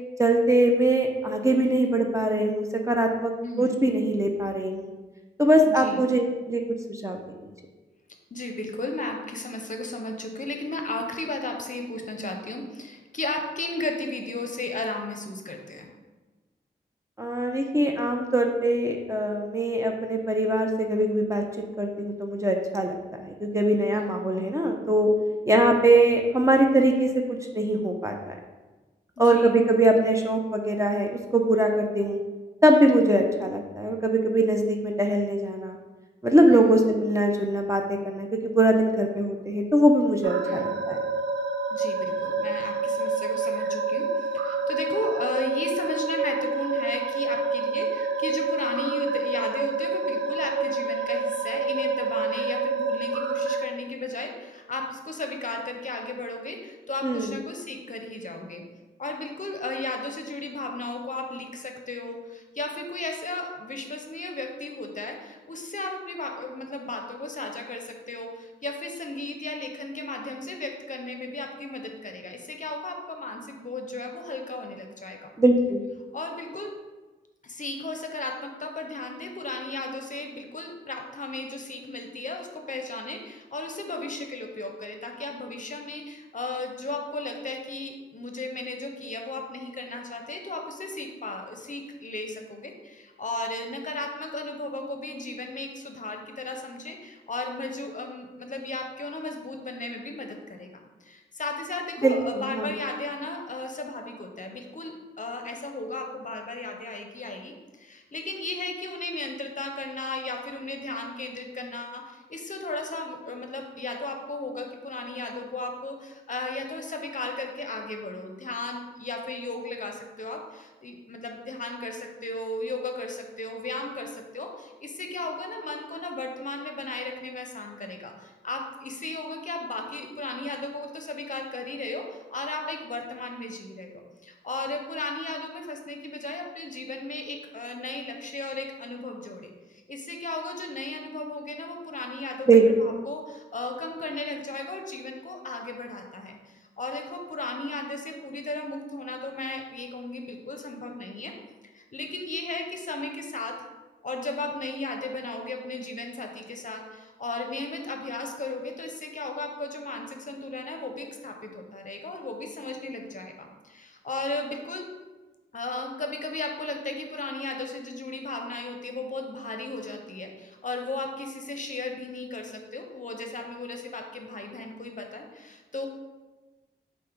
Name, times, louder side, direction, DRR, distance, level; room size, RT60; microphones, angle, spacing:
voice 1, 0.2-3.3 3.6-4.9 5.4-6.6 6.9-7.2 17.2-21.4 21.8-22.9 23.2-25.1 25.5-28.3 29.2-32.2 32.6-35.8 36.2-41.0 57.0-57.3 75.4-75.8 102.0-102.2 102.5-102.7 142.5-142.8, right 1 dB, 15° right, 2 dB, 0.5 m, -22 dB
voice 2, 3.4-3.8 5.7-6.0 8.3-15.9 24.0-24.3 29.2-29.6 36.5-36.8 40.4-40.8 41.7-58.6 59.0-75.3 76.1-76.7 77.4-100.7 101.0-142.5 142.8-151.3 151.7-153.5 154.0-164.9 165.5-175.9, left 2 dB, 45° left, 3 dB, 0.6 m, -35 dB
sound 1, 40.2-53.7, right 3 dB, 75° right, 0.4 m, -28 dB
4.7 x 2.1 x 4.4 m, 1.2 s
cardioid pair, 45°, 18 cm